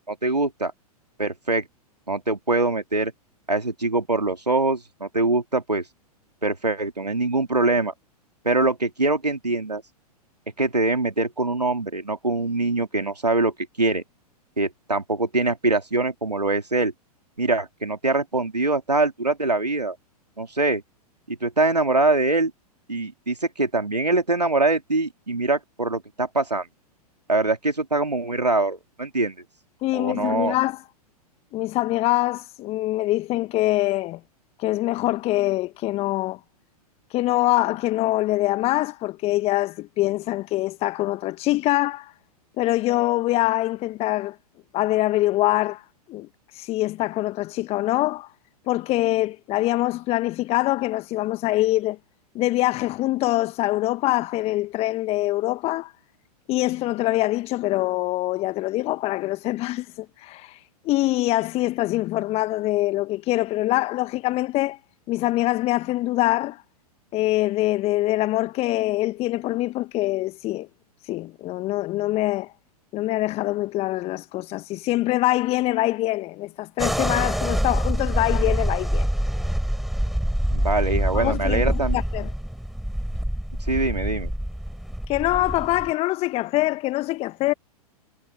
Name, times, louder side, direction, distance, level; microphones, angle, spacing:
voice 1, 0.1-0.7 1.2-1.6 2.1-3.1 3.5-5.8 6.4-7.9 8.4-9.8 10.6-14.0 14.6-16.9 17.4-20.0 20.4-20.8 21.3-22.5 22.9-26.7 27.3-29.4 29.9-30.6 80.5-82.0 83.7-84.3, right 2 dB, 90° right, 3.0 m, -23 dB
voice 2, 29.8-30.8 31.5-34.2 34.6-36.4 37.1-42.1 42.6-44.4 44.7-48.3 48.7-52.0 52.3-55.9 56.5-64.8 65.1-66.6 67.1-70.7 71.0-72.5 72.9-79.1 81.1-82.3 85.1-87.5, left 17 dB, 30° left, 1.3 m, -24 dB
sound 1, 76.8-85.9, equal, ahead, 4.3 m, -25 dB
figure-of-eight pair, 100°, 20 cm